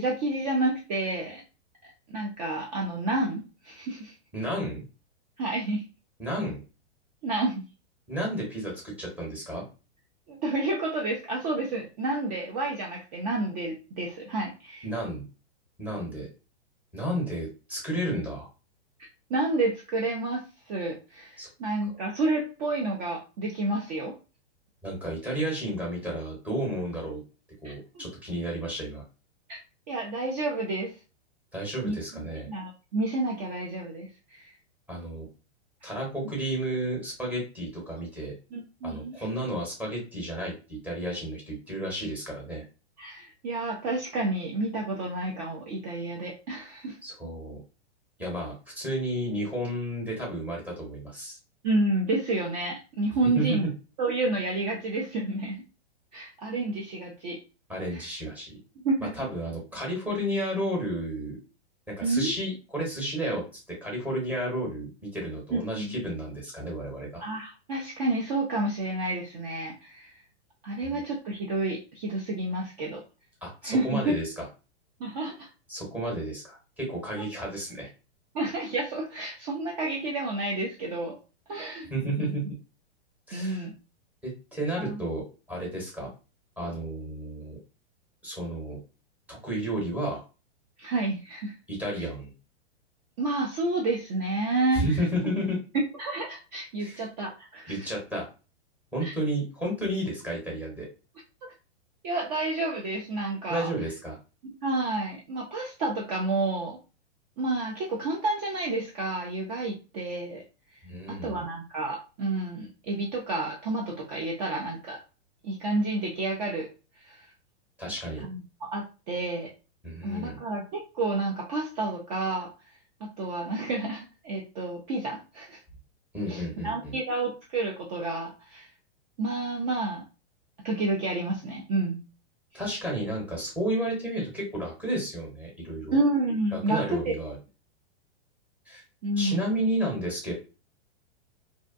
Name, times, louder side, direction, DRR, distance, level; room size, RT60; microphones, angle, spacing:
voice 1, 0.0-1.4 2.1-4.1 5.4-5.8 7.2-7.6 10.3-14.9 19.3-24.1 27.6-28.0 29.5-29.6 29.9-30.9 31.8-34.5 35.8-35.9 38.5-39.1 43.0-47.0 51.6-53.7 54.0-55.6 56.1-57.4 57.9-58.0 58.8-59.1 62.0-62.3 65.5-65.9 67.2-70.1 70.6-73.0 73.6-74.2 75.0-75.5 78.3-81.2 81.5-81.9 82.2-82.3 83.3-83.7 84.8-85.0 90.8-91.5 92.0-92.1 93.2-95.0 96.0-97.8 99.0-99.1 102.0-103.7 104.6-106.8 107.4-110.4 111.1-115.0 115.4-116.7 117.0-117.2 118.3-119.5 120.0-122.5 123.2-125.6 126.3-128.7 129.2-130.0 130.6-132.0 135.9-137.1 139.0-139.5, right 2 dB, 40° right, -1 dB, 0.4 m, -30 dB
voice 2, 4.3-4.8 6.2-6.6 8.1-9.6 14.8-15.2 15.8-16.3 16.9-18.5 21.4-21.5 21.9-22.0 24.8-27.2 27.6-29.0 31.5-32.5 34.9-35.3 35.8-38.3 38.8-42.6 47.0-47.6 48.2-51.4 53.2-53.7 57.7-58.5 59.2-61.4 62.0-63.4 63.8-67.2 70.8-71.0 73.4-74.4 75.7-77.9 81.9-82.4 83.3-83.7 84.2-86.1 86.6-87.6 88.2-88.8 89.3-90.2 91.7-92.3 94.7-95.6 96.8-97.1 97.7-98.3 98.9-100.9 103.5-104.2 110.8-111.4 117.8-118.3 119.8-120.4 126.1-127.0 132.5-136.0 136.5-137.4 138.7-138.8 139.2-140.3, right 1 dB, 5° right, -2 dB, 0.8 m, -32 dB
2.6 x 2.1 x 2.4 m, 0.32 s
hypercardioid pair, 140°, 33 cm